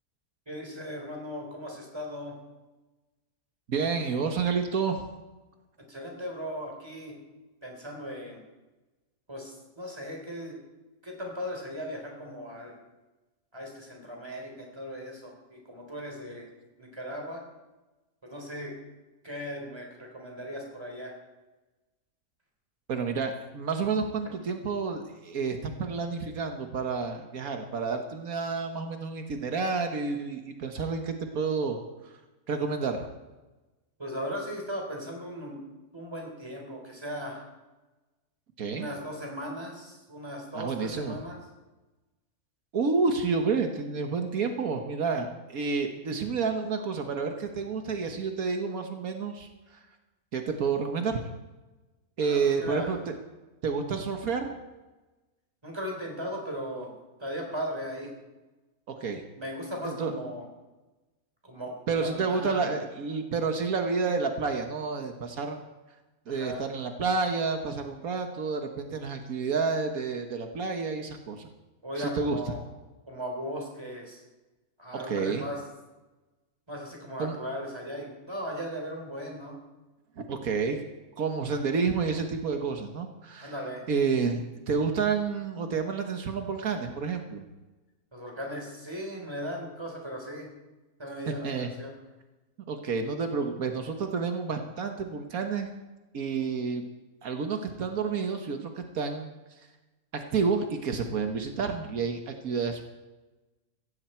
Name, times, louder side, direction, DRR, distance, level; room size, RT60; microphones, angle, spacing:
voice 1, 0.5-2.4 5.9-7.2 7.6-8.4 9.3-10.6 11.0-12.7 13.5-16.5 16.8-17.4 18.2-18.7 19.2-21.2 34.0-35.6 35.9-37.4 38.7-41.4 52.2-52.9 55.6-56.9 57.2-58.1 59.3-60.4 61.4-62.7 66.3-66.7 68.8-69.0 71.8-72.6 73.1-74.2 74.8-75.6 76.7-79.6 83.4-83.8 88.1-90.5 91.0-91.9, equal, 20° right, 1 dB, 3.8 m, -37 dB
voice 2, 3.7-5.0 22.9-31.8 32.5-33.1 38.6-38.9 40.5-41.2 42.7-49.5 50.3-51.2 52.2-53.0 53.6-54.5 58.9-59.2 59.8-60.1 61.9-65.6 66.3-71.5 72.0-72.4 74.9-75.4 77.2-77.4 80.2-80.8 81.2-83.5 83.9-87.4 91.3-91.7 92.7-95.7 96.1-96.9 97.2-99.3 100.1-102.8, right 5 dB, 80° right, 5 dB, 1.7 m, -29 dB
16.5 x 15.0 x 4.5 m, 1.1 s
omnidirectional pair, 1.5 m